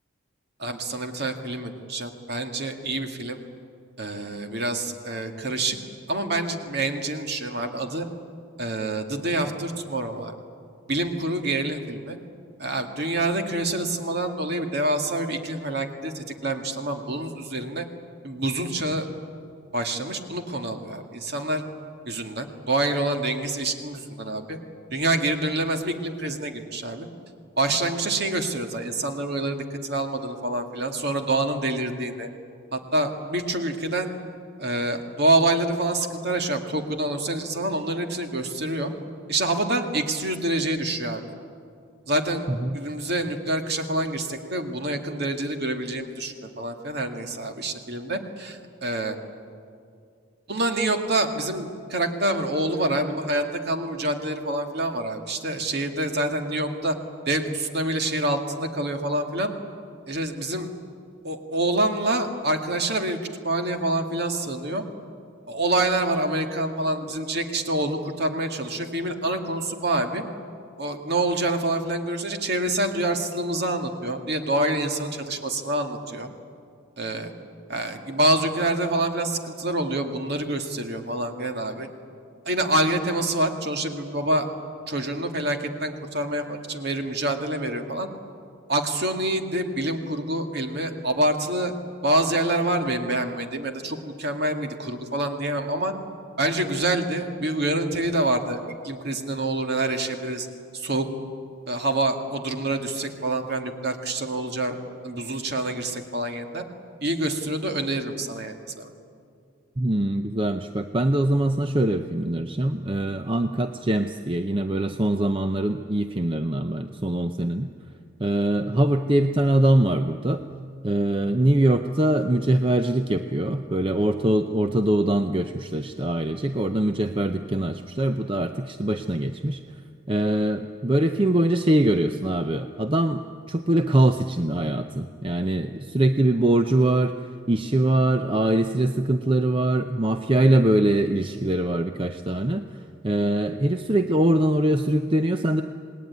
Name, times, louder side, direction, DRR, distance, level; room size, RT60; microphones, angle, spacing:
voice 1, 0.6-3.4 4.0-5.8 6.1-8.1 8.6-10.4 10.9-12.2 12.6-17.9 18.2-19.1 19.7-21.6 22.1-24.6 24.9-27.1 27.6-32.3 32.7-34.1 34.6-38.9 39.3-41.2 42.1-42.5 42.7-49.2 50.5-57.0 57.3-59.5 60.1-60.7 61.2-63.2 63.4-64.8 65.5-70.2 70.8-76.3 77.0-77.3 77.7-81.9 82.5-84.5 84.9-88.1 88.7-91.7 92.0-95.9 96.4-100.5 100.7-101.1 101.7-104.8 105.0-106.6 107.0-108.9, right 1 dB, 50° right, 5 dB, 2.1 m, -26 dB
voice 2, 42.5-42.8 109.8-117.7 118.2-120.4 120.8-129.6 130.1-133.2 133.5-137.2 137.5-145.6, right 1 dB, 25° right, 7 dB, 0.6 m, -23 dB
27.5 x 19.5 x 9.6 m, 2.3 s
head